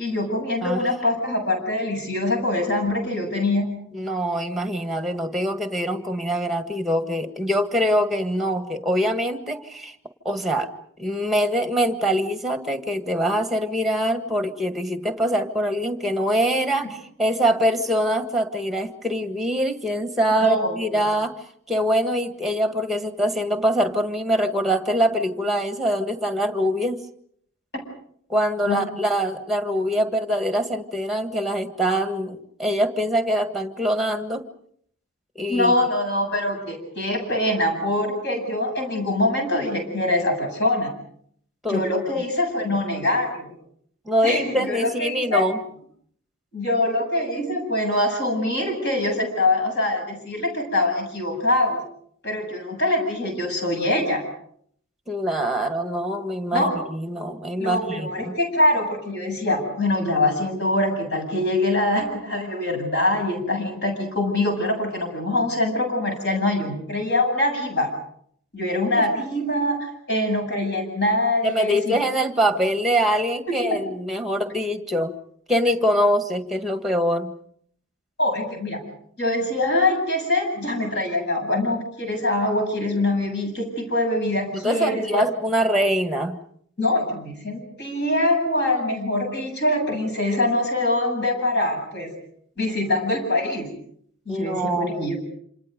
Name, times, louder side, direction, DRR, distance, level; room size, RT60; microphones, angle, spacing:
voice 1, 0.0-3.7 20.4-21.1 27.7-27.8 28.7-28.9 35.5-40.9 41.7-43.5 44.2-45.4 46.5-51.8 52.2-54.2 56.5-56.7 57.6-67.9 68.5-72.0 73.5-73.8 78.2-78.8 79.2-85.3 86.8-92.1 92.6-93.7 94.3-95.2, left 1 dB, 50° left, 4 dB, 8.0 m, -24 dB
voice 2, 3.9-9.9 10.2-10.7 11.0-21.3 21.7-27.0 28.3-34.4 35.3-35.7 41.6-41.8 44.0-45.6 55.1-58.4 68.9-69.2 71.4-75.1 75.5-77.4 84.5-86.4 94.3-95.1, equal, ahead, 7 dB, 1.6 m, -24 dB
28.5 x 27.0 x 5.2 m, 0.65 s
head